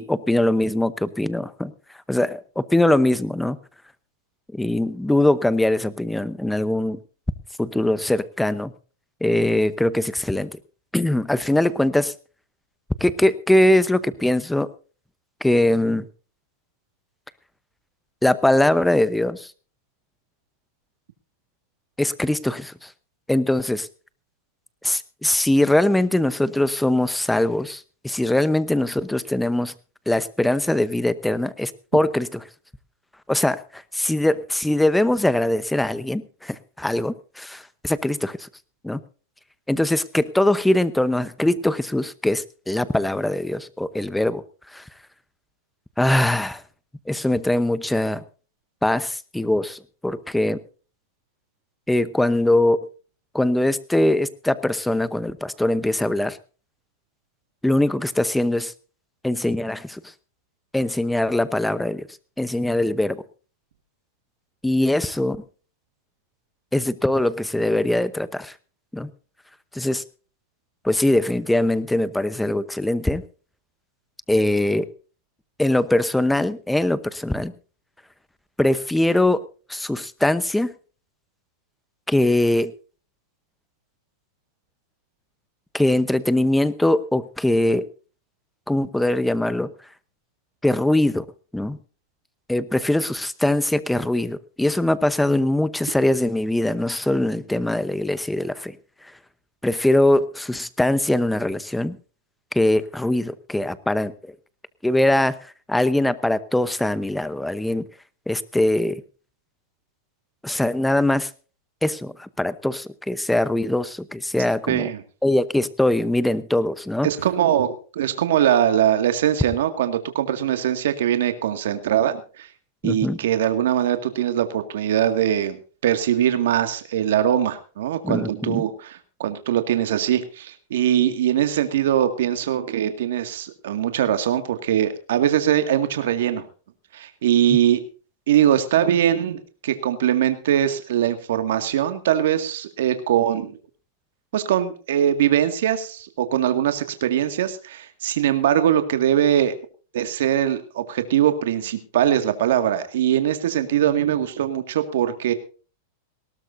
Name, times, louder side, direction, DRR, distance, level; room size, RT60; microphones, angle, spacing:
voice 1, 0.0-1.7 2.1-3.6 4.5-7.0 7.6-8.7 9.2-10.5 10.9-12.1 13.0-14.7 15.4-16.0 18.2-19.5 22.0-22.9 23.3-23.9 24.8-29.7 30.1-32.4 33.3-38.5 38.8-39.0 39.7-44.4 44.7-44.8 46.0-46.6 47.1-48.2 48.8-50.6 51.9-52.8 53.3-56.4 57.6-58.7 59.2-60.0 60.7-62.1 62.4-63.2 64.6-65.4 66.7-68.5 68.9-69.1 69.7-70.0 70.8-73.2 74.3-74.9 75.6-77.5 78.6-79.4 79.7-80.7 82.1-82.7 85.7-87.8 88.7-89.7 90.6-91.2 91.5-91.8 92.5-98.8 99.6-102.0 102.5-104.1 104.8-105.4 105.7-107.9 108.3-109.0 110.4-111.3 111.8-114.9 115.2-117.1 122.8-123.2 128.0-128.6, left 1 dB, 5° left, 15 dB, 0.8 m, -22 dB
voice 2, 114.7-115.0 117.0-122.5 122.8-136.4 136.9-137.8 138.3-143.5 144.3-149.5 149.9-155.3, right 10 dB, 75° right, 8 dB, 2.0 m, -21 dB
19.5 x 18.0 x 2.7 m, 0.37 s
supercardioid pair, 150°, 0 cm